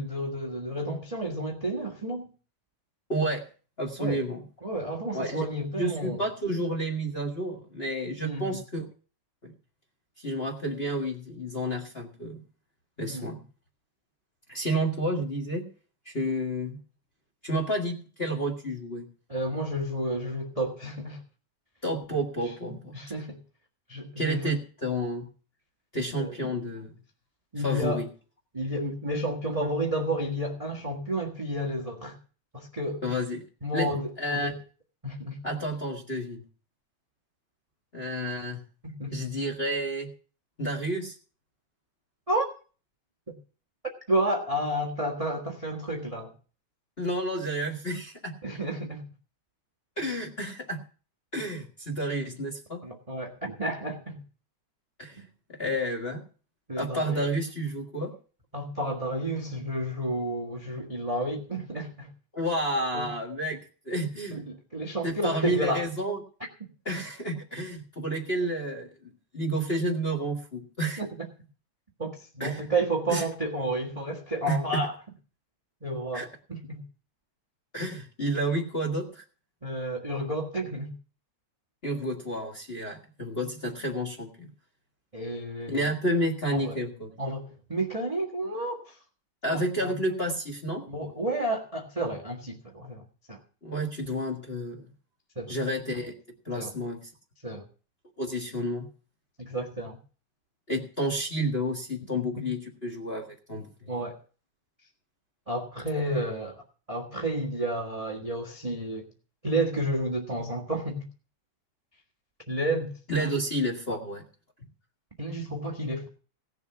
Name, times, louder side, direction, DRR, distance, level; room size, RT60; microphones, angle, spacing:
voice 1, 0.0-2.3 4.0-4.2 4.6-6.3 8.2-8.6 13.0-13.3 19.3-21.2 22.9-23.4 23.9-24.6 26.1-26.3 27.5-28.0 28.5-32.1 32.5-33.0 33.6-34.6 35.0-35.4 38.8-39.3 42.3-42.4 43.3-43.4 44.1-46.3 48.4-49.1 52.8-54.2 55.2-55.3 56.7-57.3 58.5-62.1 62.9-63.1 64.3-65.9 71.0-71.3 72.0-74.9 75.8-76.8 79.6-80.9 85.1-85.9 86.5-86.8 87.2-88.9 89.5-89.9 90.9-93.0 93.3-93.4 95.3-95.5 96.5-96.7 97.4-97.6 99.4-100.0 102.4-102.5 103.9-104.2 105.5-109.0 109.4-111.1 112.5-112.9 113.9-114.0 115.2-116.1, right 1 dB, 20° right, 1 dB, 0.9 m, -31 dB
voice 2, 3.1-3.4 3.8-4.4 5.1-5.4 5.7-8.8 9.4-9.5 10.2-12.4 13.0-13.4 14.5-15.7 16.0-16.8 17.4-19.1 21.8-23.0 24.2-25.3 25.9-26.9 27.6-28.1 33.0-33.4 33.7-33.9 34.2-34.5 35.4-36.4 37.9-38.6 39.1-40.1 40.6-41.1 47.0-48.3 50.0-50.8 51.3-52.8 55.0-55.2 55.5-56.2 56.8-58.1 62.3-63.6 63.8-64.4 65.0-66.2 66.8-71.0 72.4-72.6 73.1-73.2 74.5-74.8 76.1-76.3 77.7-79.2 81.8-84.5 85.7-87.1 89.4-90.8 93.6-94.9 95.5-96.1 96.4-97.1 98.2-98.9 100.7-103.9 113.1-114.2, right 1 dB, 25° left, 1 dB, 1.4 m, -30 dB
17.0 x 7.2 x 5.9 m, 0.39 s
omnidirectional pair, 3.4 m